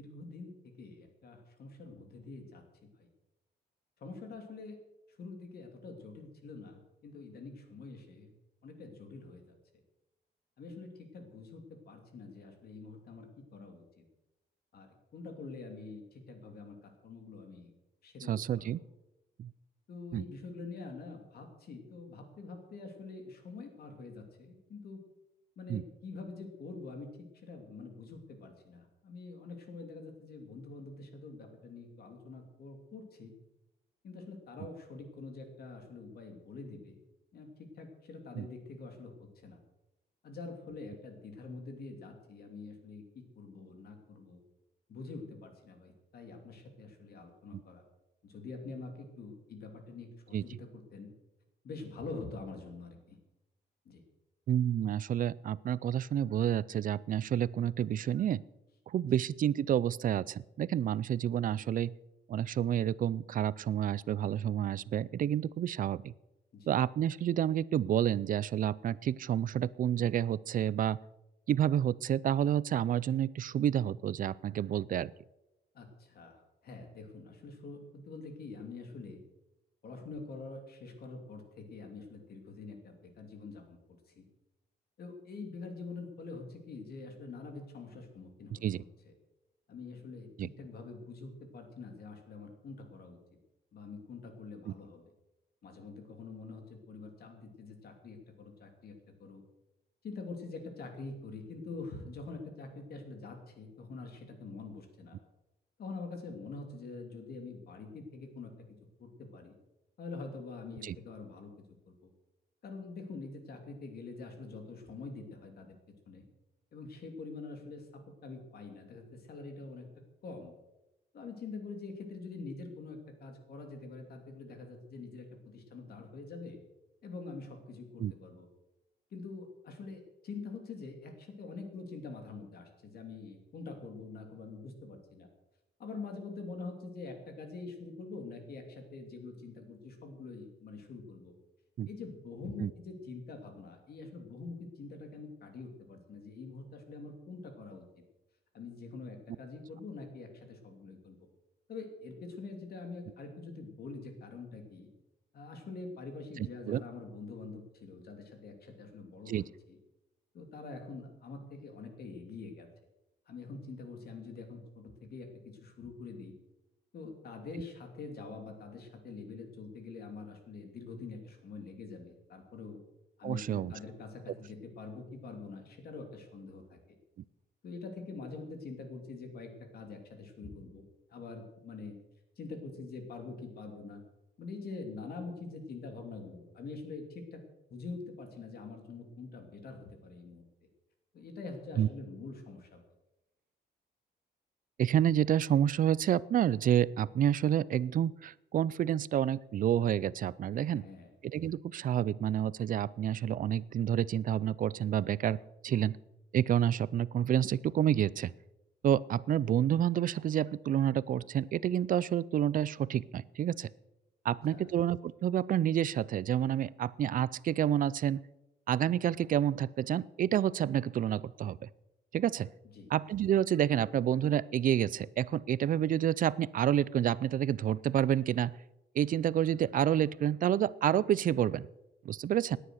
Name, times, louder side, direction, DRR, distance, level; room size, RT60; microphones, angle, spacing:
voice 1, 0.0-3.1 4.0-4.8 5.1-8.3 8.6-9.5 10.6-14.1 14.7-17.7 18.0-18.8 19.9-25.0 25.6-27.1 27.3-33.3 34.0-37.0 37.3-39.6 40.2-44.4 44.9-47.8 48.2-51.1 51.6-53.2 53.8-54.0 59.1-59.2 66.5-66.7 75.7-79.2 79.8-83.8 84.1-84.3 85.0-89.1 89.7-93.2 93.7-95.0 95.6-99.4 100.0-105.2 105.8-108.5 109.0-109.5 110.0-111.5 111.9-112.1 112.6-115.8 116.1-116.2 116.7-119.9 120.2-120.5 121.1-126.6 127.0-128.5 129.1-135.3 135.8-141.3 141.9-147.8 148.5-151.2 151.7-154.9 155.3-159.8 160.3-162.7 163.3-166.3 166.9-172.8 173.2-176.8 177.6-180.8 181.1-181.9 182.4-184.0 184.4-187.4 187.7-190.4 191.1-192.8 200.6-201.1 214.5-214.7 222.7-222.9, left 4 dB, 60° left, 5 dB, 3.0 m, -45 dB
voice 2, 18.3-18.8 19.4-19.5 20.1-20.2 25.7-25.8 38.4-38.5 50.3-50.4 54.5-58.4 58.9-61.9 62.3-66.1 66.7-71.0 71.5-75.1 88.6-88.8 90.4-90.5 94.7-94.8 110.8-111.0 128.0-128.1 141.8-141.9 142.6-142.7 156.7-156.8 159.3-159.4 173.2-173.7 191.8-191.9 194.8-200.9 201.2-205.4 205.6-206.0 206.3-208.3 208.8-213.7 214.2-218.2 218.7-221.7 222.1-222.5 222.9-228.6 228.9-231.7 232.0-232.6, right 10 dB, 50° right, 21 dB, 0.4 m, -29 dB
17.5 x 10.0 x 6.4 m, 0.95 s
wide cardioid pair, 170°, 18 cm